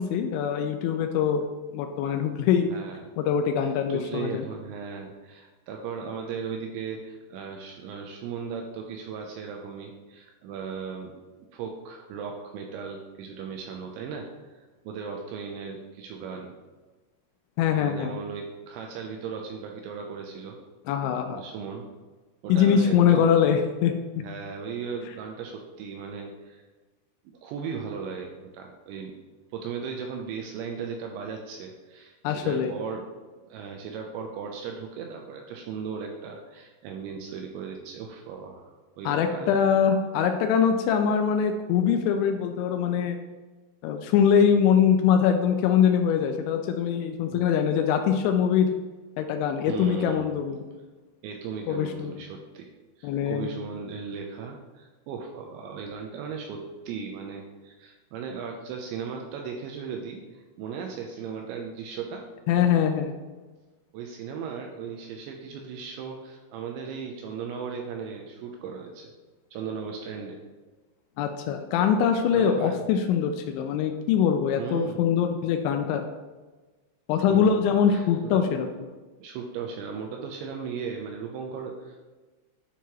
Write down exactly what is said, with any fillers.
জি, আ YouTube এ তো বর্তমানে ঢুকলেই হ্যাঁ। মোটামুটি গান-টান বেশ ঢুকলেই শোনা যায়। এখন হ্যাঁ। তারপর আমাদের ঐদিকে আ সু আ সুমন দার তো কিছু আছে এরকমই। আ ফোক, রক, মেটাল কিছুটা মেশানো, তাই না? ওদের অর্থহীনের কিছু গান। হ্যাঁ, হ্যাঁ, হ্যাঁ। যেমন ওই 'খাঁচার ভিতর অচিন পাখিটা' ওরা করেছিল। আহা! আহা! সুমন। কি ওটা জিনিস মনে একদম করালে? হ্যাঁ, ওই ও গানটা সত্যি মানে খুবই ভালো লাগে ওটা। ওই প্রথম এ তো ওই যখন বেস লাইনটা যেটা বাজাচ্ছে, সেটার আসলে। পর আ সেটার পর কর্ডস টা ঢুকে তারপর একটা সুন্দর একটা অ্যাম্বিয়েন্স তৈরি করে দিচ্ছে। উফ বাবা! ওই গানটা আরেকটা, আরেকটা গান হচ্ছে আমার মানে খুবই ফেভারিট বলতে পারো মানে আ শুনলেই মন মাথা একদম কেমন জানি হয়ে যায়। সেটা হচ্ছে তুমি শুনছো কিনা জানি না যে 'জাতিস্বর' মুভির একটা গান 'এ তুমি হুম। কেমন তুমি'। 'এ তুমি খুবই কেমন তুমি' সুন্দর। সত্যি। মানে কবি সুমনদের লেখা। ওহ বাবা! ওই গানটা মানে সত্যি মানে, মানে আচ্ছা সিনেমাটা দেখেছো যদি মনে আছে সিনেমাটার দৃশ্যটা? হ্যাঁ, হ্যাঁ, হ্যাঁ। ওই সিনেমার ওই শেষের কিছু দৃশ্য আমাদের এই চন্দননগর এখানে শুট করা হয়েছে। চন্দননগর স্ট্যান্ডে। আচ্ছা, গানটা আসলে মনে পড়ে? অস্থির সুন্দর ছিল। মানে কি বলবো এত হুম, সুন্দর যে গানটা, হুম। কথাগুলোও যেমন সুরটাও সেরকম। সুরটাও সেরাম। ওটা তো সেরাম ইয়ে মানে রূপঙ্কর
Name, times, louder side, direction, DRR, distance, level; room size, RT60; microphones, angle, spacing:
voice 1, 0.0-1.4 1.7-2.7 3.2-4.5 17.6-18.1 20.9-21.4 22.5-23.9 32.2-32.7 39.1-43.2 43.8-48.7 49.2-50.6 51.7-52.2 53.0-53.5 62.5-63.1 71.2-76.1 77.1-78.7, left 8 dB, 90° left, 5 dB, 2.6 m, -23 dB
voice 2, 3.6-16.5 17.7-20.6 21.3-21.9 22.4-23.3 24.2-26.6 27.4-29.1 29.5-33.2 33.5-39.5 47.3-47.5 49.7-50.3 51.2-62.2 63.9-69.1 69.5-70.4 72.3-72.8 74.6-75.1 77.3-77.6 77.9-78.5 78.8-78.9 79.2-82.1, right 6 dB, 90° right, 1 dB, 2.6 m, -37 dB
10.5 x 4.7 x 3.0 m, 1.3 s
omnidirectional pair, 5.8 m